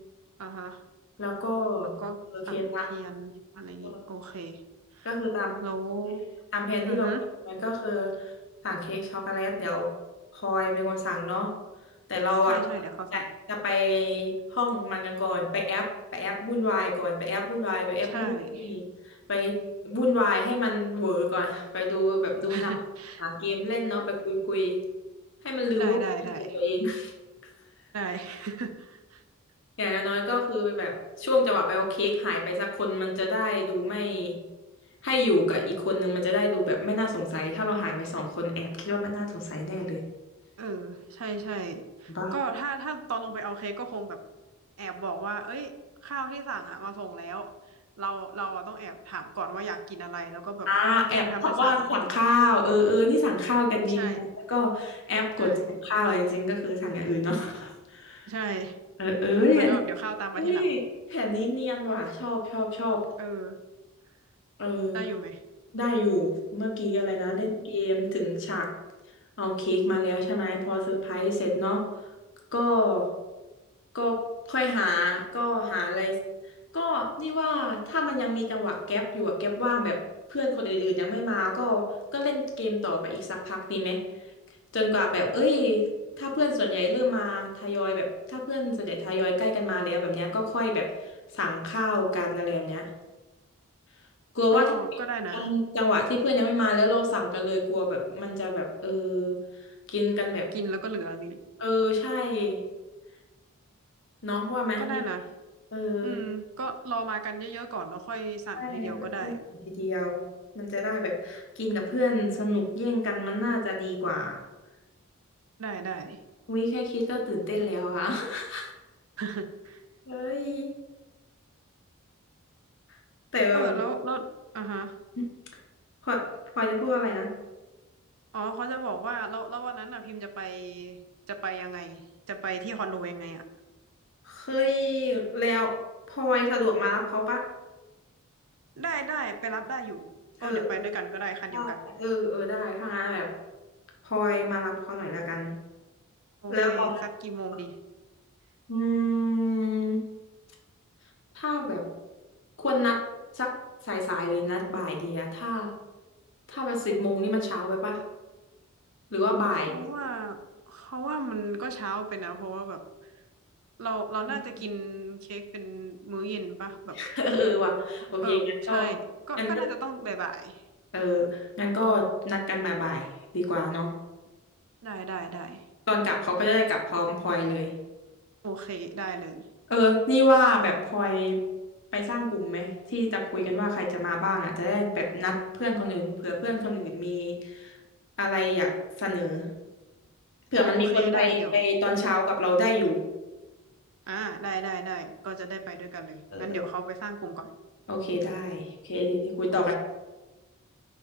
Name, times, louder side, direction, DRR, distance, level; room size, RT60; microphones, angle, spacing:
voice 1, 0.4-0.8 2.0-4.6 5.0-5.1 5.6-6.3 6.9-7.2 7.5-7.6 12.4-13.3 18.0-18.7 22.5-23.2 25.8-26.6 27.9-29.2 40.6-44.2 44.8-45.7 46.0-47.5 48.0-50.7 51.1-51.7 53.8-54.3 55.4-55.8 58.3-58.8 59.5-60.8 63.2-63.6 64.9-65.4 67.3-67.6 94.5-95.5 100.5-101.4 104.8-105.2 106.0-109.5 115.6-116.2 119.2-119.8 123.5-124.3 124.5-125.0 128.3-131.0 131.3-133.4 138.8-140.1 140.4-141.9 146.4-147.8 159.5-160.4 160.7-162.8 163.8-167.0 168.2-170.6 174.8-175.7 178.4-179.5 190.6-191.6 191.9-192.2 194.1-197.5 199.5-199.7, right 4 dB, 85° right, 9 dB, 0.6 m, -35 dB
voice 2, 1.2-1.9 2.3-2.9 3.8-4.0 5.0-5.6 6.5-7.1 7.5-8.3 8.6-9.9 10.3-11.5 12.1-12.6 13.1-13.2 13.5-18.8 19.3-19.6 19.8-22.7 23.2-24.8 25.4-26.0 26.4-27.1 29.8-34.4 35.0-40.0 42.1-42.3 50.7-54.1 54.4-55.5 55.8-58.3 59.0-59.8 60.4-63.0 64.6-65.0 65.7-68.7 69.4-71.8 72.5-73.1 73.9-74.2 74.5-76.2 76.7-80.0 80.3-81.8 82.1-84.0 84.7-85.8 86.2-90.9 91.3-92.9 94.3-94.7 95.3-99.4 99.9-100.5 101.6-102.6 104.2-105.0 105.7-106.2 108.6-109.3 109.7-110.2 110.5-114.4 116.5-118.7 120.1-120.7 123.3-123.7 125.2-125.3 126.0-126.2 126.6-127.3 134.2-135.7 136.1-137.4 140.4-140.9 141.5-143.3 144.0-145.5 146.5-147.0 148.7-150.0 151.3-151.8 152.6-153.0 153.3-153.5 153.8-155.7 156.5-158.0 159.1-159.8 166.9-168.9 169.4-169.5 170.9-173.1 173.3-173.9 175.9-177.7 179.7-181.4 181.9-187.8 188.2-188.7 189.0-189.5 190.5-193.0 196.3-196.6 197.9-199.7, left 2 dB, 60° left, 1 dB, 1.1 m, -27 dB
4.9 x 4.6 x 5.5 m, 1.1 s
head